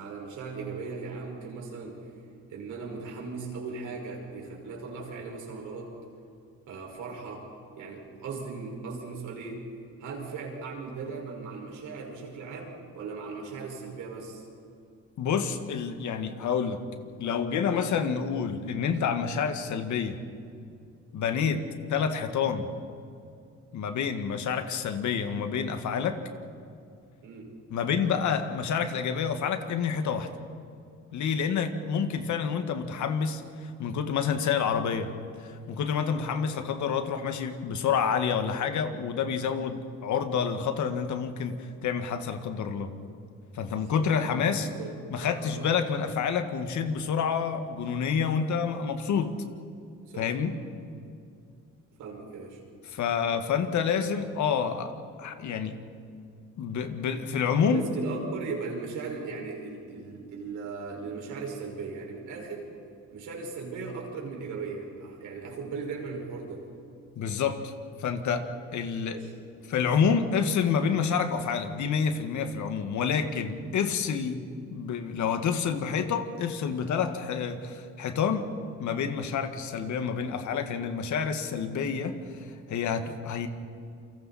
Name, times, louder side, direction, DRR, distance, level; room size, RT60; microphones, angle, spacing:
voice 1, 0.0-2.1 2.5-6.0 6.7-7.5 7.8-9.7 10.0-14.4 27.2-27.6 43.7-44.1 44.8-44.9 45.2-45.7 50.1-50.4 52.0-52.6 57.7-62.7 63.1-66.6 69.1-69.3, right 4 dB, 80° right, 0 dB, 5.5 m, -38 dB
voice 2, 15.2-16.8 17.2-20.2 21.1-21.6 21.9-22.7 23.7-26.2 27.7-30.3 31.1-35.1 35.4-42.9 43.5-44.7 45.1-49.3 50.2-50.5 52.9-54.9 55.2-55.8 56.6-57.8 67.2-67.7 68.0-69.2 69.7-74.4 74.7-78.5 78.8-83.5, left 6 dB, 75° left, 7 dB, 1.8 m, -28 dB
29.0 x 24.0 x 4.3 m, 2.4 s
cardioid pair, 90°, 30 cm